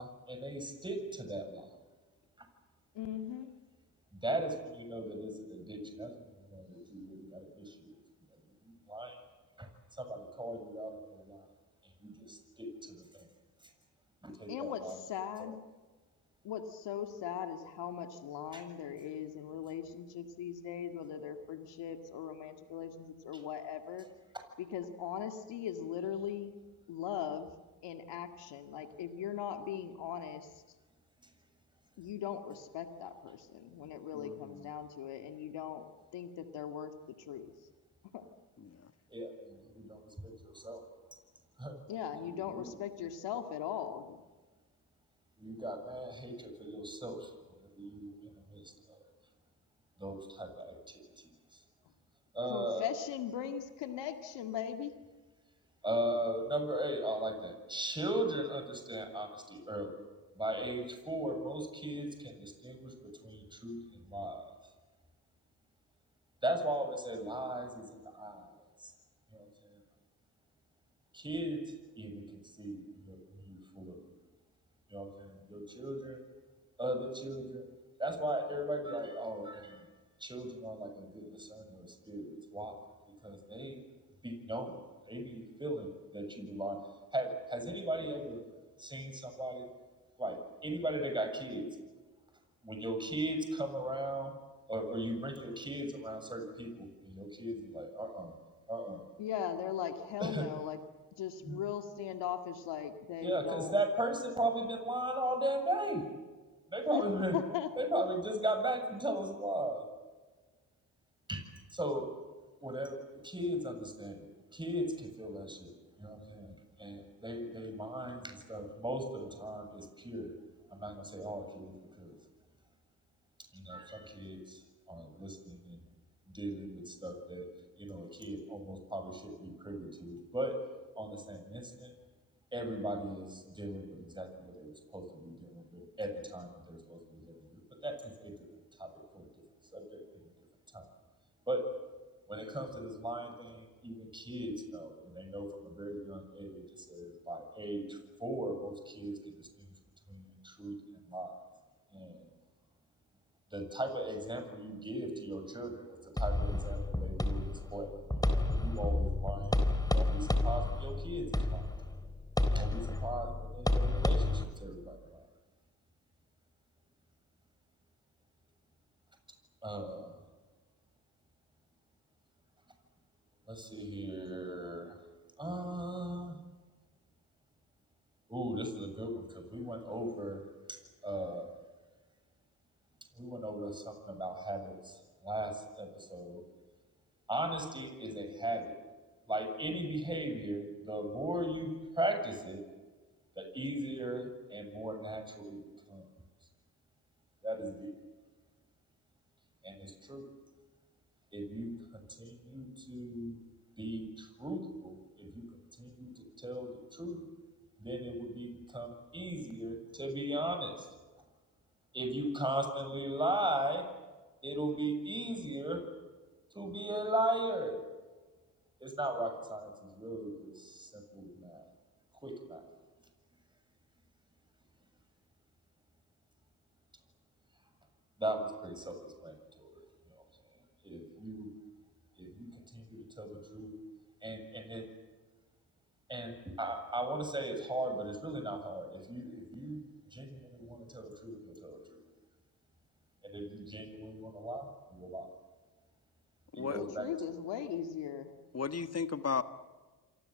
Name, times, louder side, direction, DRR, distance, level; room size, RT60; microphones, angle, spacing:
voice 1, 0.0-1.7 2.4-2.5 4.1-6.2 6.5-8.0 8.6-9.2 9.6-11.5 12.0-13.3 14.2-15.0 15.4-15.6 18.5-18.6 39.1-40.8 41.6-41.8 42.2-42.7 45.4-47.3 47.6-48.2 48.5-49.0 50.0-50.8 51.5-51.6 52.3-52.9 55.8-60.0 60.4-64.5 66.4-68.5 68.8-68.9 69.3-69.8 71.1-73.2 73.5-74.0 74.9-76.2 76.8-77.7 78.0-79.9 80.2-82.8 83.2-83.8 84.2-84.8 85.1-86.8 87.1-88.4 88.8-89.7 90.2-91.7 92.6-94.3 94.7-98.3 98.7-99.0 100.2-100.5 101.4-101.6 103.2-106.0 106.7-107.4 107.8-109.9 111.3-112.1 112.6-120.4 120.7-122.2 123.5-124.6 124.9-125.8 126.3-127.5 127.8-130.6 131.0-131.9 132.5-138.5 138.8-139.3 139.7-140.0 140.7-140.9 141.5-141.6 142.3-149.5 150.1-150.7 151.1-151.4 151.9-152.3 153.5-157.9 158.3-159.6 159.9-161.7 162.5-165.3 169.6-170.2 173.5-175.0 175.4-176.4 178.3-180.4 180.7-181.6 183.2-186.4 187.3-188.7 189.3-192.6 193.4-195.6 195.9-196.1 197.4-197.9 199.6-200.3 201.3-203.4 203.8-205.5 205.8-207.2 207.8-210.9 211.9-213.9 214.4-215.8 216.5-217.8 218.8-221.6 222.2-222.6 228.2-229.8 230.1-230.2 230.8-231.5 232.2-233.7 234.2-234.9 236.1-242.0 243.2-245.3 246.5-247.1, right 1 dB, 10° right, 5 dB, 7.5 m, -38 dB
voice 2, 2.9-3.5 14.5-15.6 16.4-24.1 24.6-26.5 26.9-27.5 27.8-30.5 32.0-36.9 37.2-37.5 38.1-38.3 41.9-44.2 52.5-55.0 99.2-100.8 101.2-103.8 106.9-107.0 107.3-107.7 189.7-189.9 246.6-248.3, left 9 dB, 65° left, 7 dB, 2.1 m, -39 dB
voice 3, 34.1-34.7 38.6-38.8 246.5-246.9 248.5-249.4, left 5 dB, 35° left, 11 dB, 1.7 m, -35 dB
sound 1, 156.2-164.4, left 2 dB, 10° left, 4.1 m, -31 dB
28.0 x 25.0 x 7.8 m, 1.3 s
hypercardioid pair, 45°, 45 cm